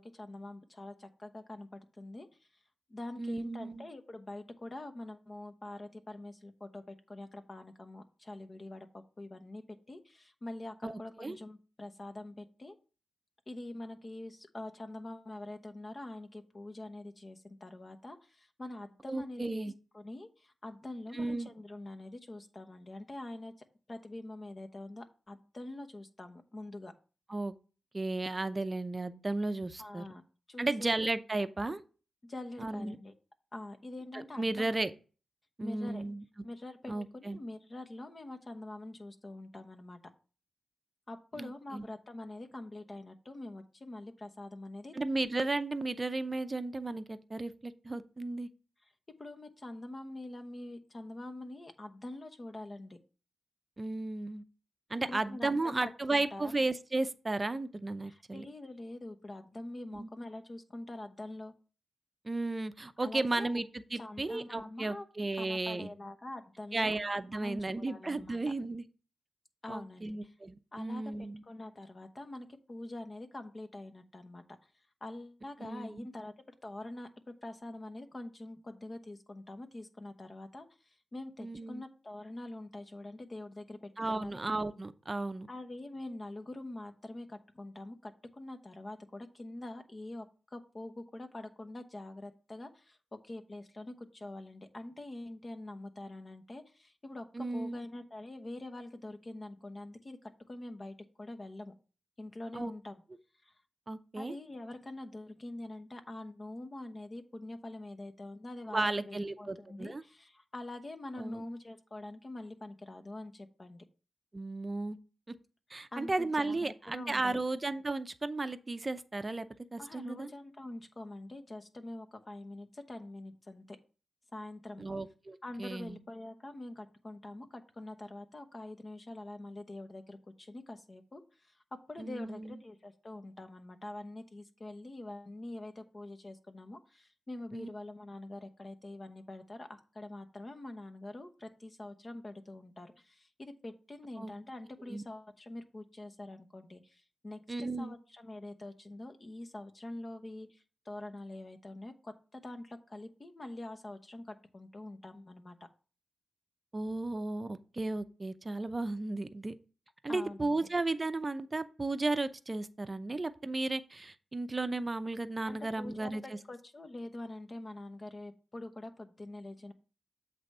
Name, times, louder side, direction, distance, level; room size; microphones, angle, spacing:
voice 1, 0.0-2.3 2.9-12.8 13.5-23.5 23.9-26.9 29.8-30.2 30.5-31.0 32.2-33.1 33.5-34.7 35.6-36.0 36.4-40.0 41.1-45.0 49.2-53.0 55.1-56.5 58.0-61.5 63.0-63.6 63.9-65.1 65.4-67.0 67.3-68.4 69.6-70.3 70.7-74.4 75.0-84.4 85.5-101.7 102.2-103.0 103.4-103.5 104.2-113.8 115.9-117.4 119.8-123.8 124.3-124.8 125.4-131.5 131.9-155.6 160.1-160.6 165.5-169.7, left 2 dB, 40° left, 1.0 m, -45 dB
voice 2, 3.2-3.9 10.8-11.4 19.1-19.7 21.1-21.5 27.3-27.5 27.9-30.0 30.6-31.8 32.6-33.0 34.1-34.9 35.6-36.2 36.9-37.4 41.4-41.9 44.9-48.5 53.8-54.4 54.9-58.4 59.9-60.1 62.2-65.9 66.7-68.8 69.7-71.4 75.6-76.1 81.4-81.8 84.0-85.5 97.3-97.8 102.5-102.7 103.9-104.4 108.7-110.0 111.2-111.4 114.3-115.0 115.7-119.5 119.7-120.3 124.8-126.0 132.0-132.6 137.5-137.7 144.2-144.3 144.9-145.0 147.5-148.0 156.7-159.5 160.0-166.4, right 2 dB, 30° right, 0.6 m, -34 dB
7.9 x 3.4 x 5.4 m
cardioid pair, 60°, 0 cm